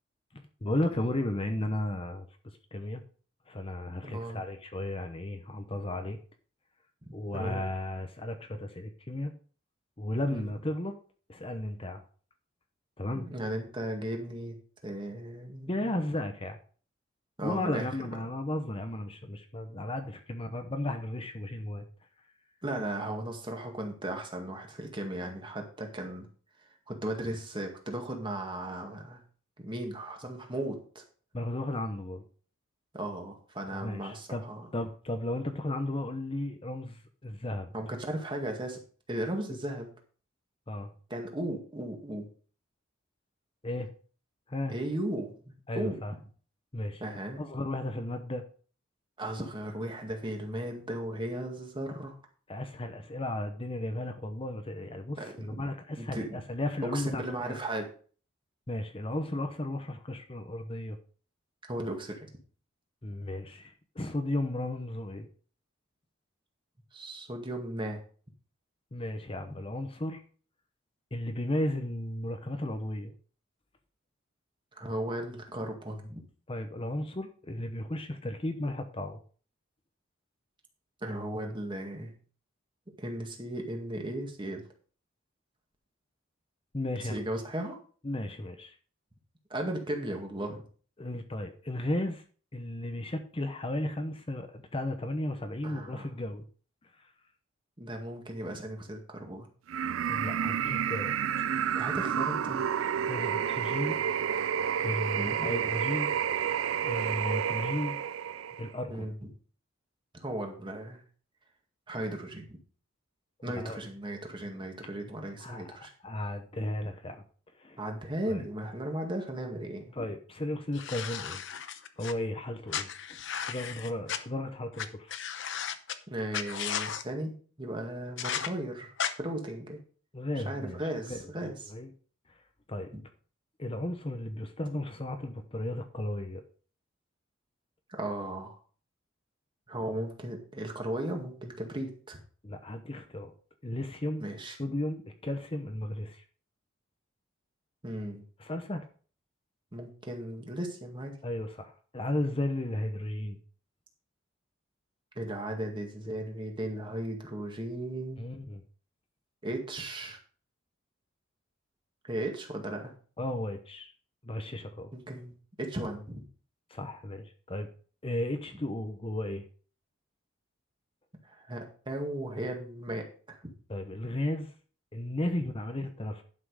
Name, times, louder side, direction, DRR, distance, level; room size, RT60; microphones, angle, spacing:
voice 1, 0.3-2.3 2.7-3.0 3.5-6.2 7.1-9.3 10.0-11.0 11.3-12.0 13.0-13.3 15.7-16.6 17.4-21.9 31.3-32.2 33.7-34.4 34.7-37.7 40.7-40.9 43.6-43.9 44.5-44.7 45.7-46.1 46.7-47.0 47.4-48.4 52.5-57.6 58.7-61.0 63.0-65.3 68.9-70.2 71.1-73.1 76.5-79.2 86.7-87.2 88.0-88.7 91.0-92.2 92.5-96.4 97.0-97.1 100.1-101.2 103.1-104.0 104.8-106.2 106.8-108.0 108.6-109.1 113.5-113.8 115.4-117.2 117.6-117.8 118.3-118.4 119.9-121.4 122.0-125.1 130.1-130.8 131.1-131.9 132.3-132.4 132.7-132.9 133.6-136.4 142.4-143.3 143.6-146.2 148.4-148.9 151.2-153.4 158.2-158.6 163.2-163.9 164.2-164.9 166.7-167.7 168.0-169.4 173.7-174.5 174.9-176.2, left 1 dB, 25° left, 7 dB, 0.9 m, -34 dB
voice 2, 4.0-4.4 7.0-7.6 10.3-10.4 13.1-14.6 14.8-15.9 17.4-18.2 22.6-26.3 26.6-29.2 29.6-31.0 32.9-34.7 37.7-38.8 39.1-39.9 41.1-42.3 44.7-46.0 47.0-47.4 49.2-52.2 55.2-55.3 55.5-55.6 56.0-56.4 56.8-57.9 61.6-62.3 66.9-68.0 74.7-76.2 81.0-82.1 83.0-84.7 87.0-87.8 89.5-90.6 95.6-96.1 97.8-99.5 101.7-102.6 105.2-105.5 108.9-109.1 110.2-111.0 111.9-112.5 113.4-115.9 117.8-119.9 126.1-129.8 130.4-131.5 137.9-138.5 139.7-142.2 144.2-144.6 147.8-148.2 149.7-151.2 155.2-158.3 159.4-160.2 162.0-162.9 164.9-166.3 171.2-173.5, right 1 dB, 25° right, 3 dB, 2.0 m, -36 dB
sound 1, 99.7-108.7, right 8 dB, 75° right, 0.4 m, -30 dB
sound 2, 120.7-122.1 122.7-124.2 124.8-124.9 125.1-125.9 126.3-127.0 128.2-128.5 129.0-129.1, left 8 dB, 65° left, 0.8 m, -34 dB
11.5 x 6.0 x 4.9 m, 0.42 s
head